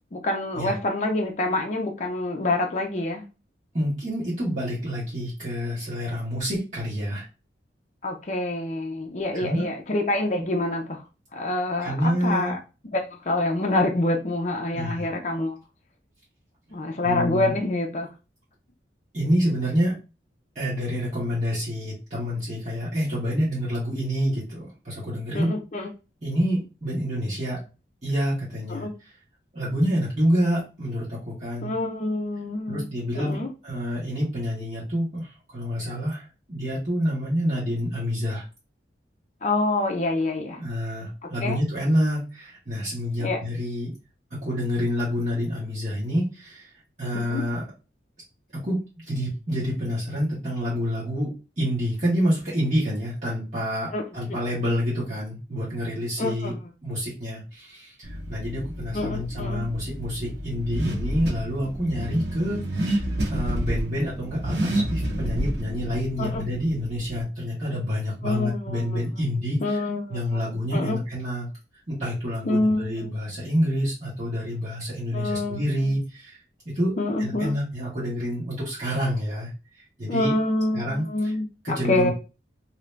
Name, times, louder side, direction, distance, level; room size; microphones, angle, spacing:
voice 1, 0.1-3.2 8.0-11.0 11.3-12.6 12.9-15.6 16.7-18.1 25.3-25.9 28.7-28.9 31.6-32.9 33.2-33.5 39.4-40.6 41.4-41.6 43.2-43.4 47.3-47.4 53.9-54.0 56.2-56.6 58.9-59.6 66.2-66.4 68.2-69.1 69.6-71.0 72.4-73.1 75.1-75.6 77.0-77.5 80.1-82.1, left 2 dB, 40° left, 0.5 m, -26 dB
voice 2, 3.7-7.3 9.3-9.7 11.8-12.5 14.7-15.1 17.0-17.5 19.1-20.0 20.5-25.5 26.2-27.6 28.0-29.1 29.5-31.7 32.7-38.4 40.5-43.9 44.4-46.7 47.0-47.7 48.6-56.5 56.8-63.0 63.3-69.8 70.1-71.5 71.9-76.4 76.6-80.3 80.7-81.1 81.6-82.1, equal, 40° right, 1.2 m, -27 dB
Car / Accelerating revving vroom, 58.0-67.2, right 1 dB, 65° right, 0.9 m, -30 dB
2.8 x 2.7 x 3.3 m
head